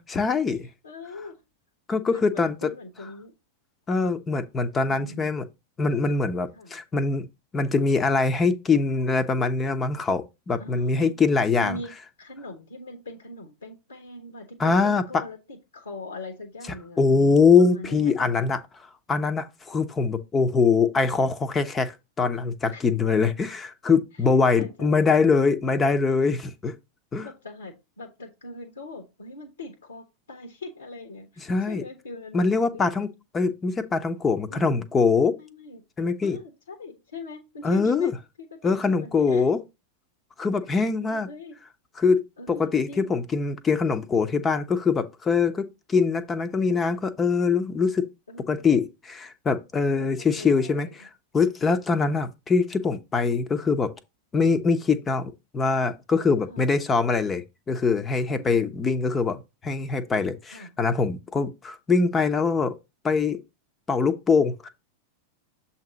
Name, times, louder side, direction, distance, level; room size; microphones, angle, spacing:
voice 1, 0.0-0.7 1.9-2.6 3.9-5.4 5.8-7.3 7.5-11.8 14.6-15.0 17.0-18.6 19.1-26.7 27.1-27.3 31.5-31.8 32.3-33.1 33.3-35.3 36.0-36.4 37.6-38.1 38.6-39.6 40.4-41.3 42.0-48.1 48.5-50.9 51.3-53.9 54.3-62.7 63.0-63.4 63.9-64.7, left 4 dB, 20° left, 0.7 m, -23 dB
voice 2, 0.8-1.4 2.1-3.3 4.8-5.3 6.5-6.8 10.6-11.1 11.5-11.9 12.2-18.2 22.7-22.8 24.5-25.1 27.2-32.9 34.5-34.7 35.3-35.8 36.2-38.1 38.4-39.4 41.0-41.6 42.4-43.2 48.3-48.8 49.9-51.1 52.0-52.3 56.5-56.7 58.3-58.6 60.5-60.7, left 2 dB, 75° left, 1.2 m, -41 dB
7.3 x 2.9 x 5.1 m
figure-of-eight pair, 90°, 0 cm